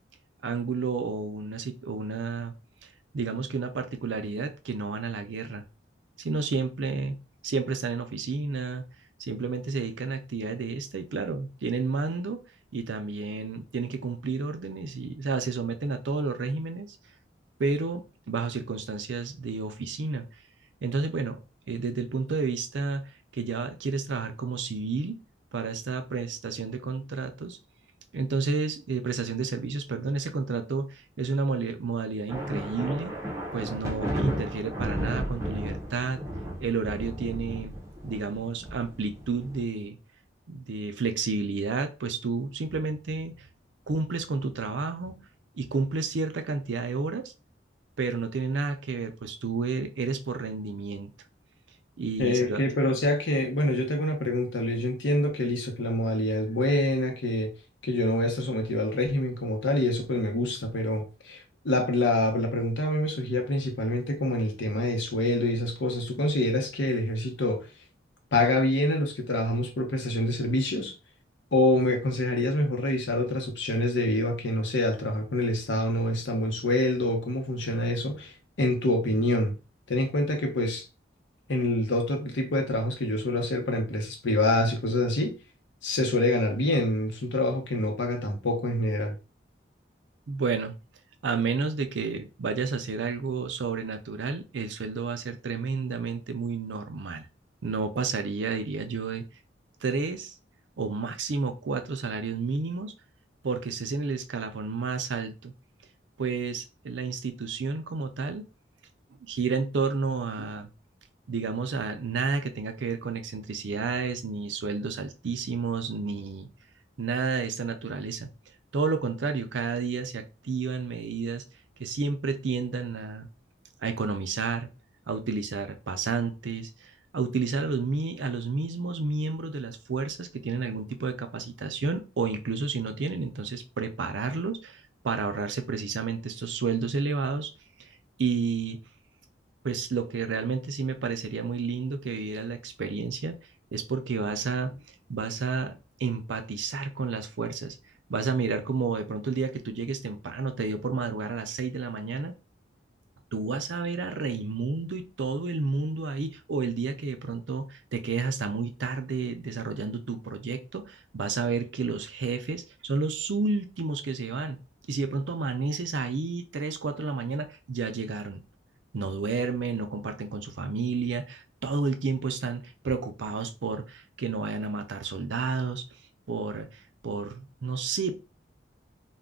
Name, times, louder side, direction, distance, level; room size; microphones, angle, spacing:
voice 1, 0.4-2.5 2.8-2.9 3.1-5.6 6.2-8.9 9.2-12.4 12.7-17.0 17.6-20.2 20.8-21.4 21.7-25.2 25.5-27.6 28.1-33.2 33.5-36.2 36.6-37.7 38.0-40.0 40.5-43.5 43.9-45.2 45.6-47.3 48.0-51.1 52.0-52.6 90.3-90.8 91.2-97.3 97.6-99.3 99.8-100.3 100.8-102.9 103.4-105.5 106.2-108.5 109.2-110.7 111.3-116.5 117.0-118.3 118.7-121.4 121.8-123.3 123.8-124.7 125.1-137.5 137.8-137.9 138.2-138.8 139.6-143.4 143.7-144.8 145.1-147.8 148.1-152.4 153.3-164.6 164.9-168.4 168.9-175.8 176.3-178.1, right 4 dB, 80° right, 0.5 m, -31 dB
sound 1, 32.3-39.6, equal, 15° right, 0.5 m, -34 dB
voice 2, 52.2-57.5 57.8-61.4 61.6-67.6 68.3-70.9 71.5-78.3 78.6-79.6 79.9-80.8 81.5-85.4 85.8-89.2, left 1 dB, 85° left, 0.8 m, -26 dB
2.3 x 2.1 x 3.5 m
head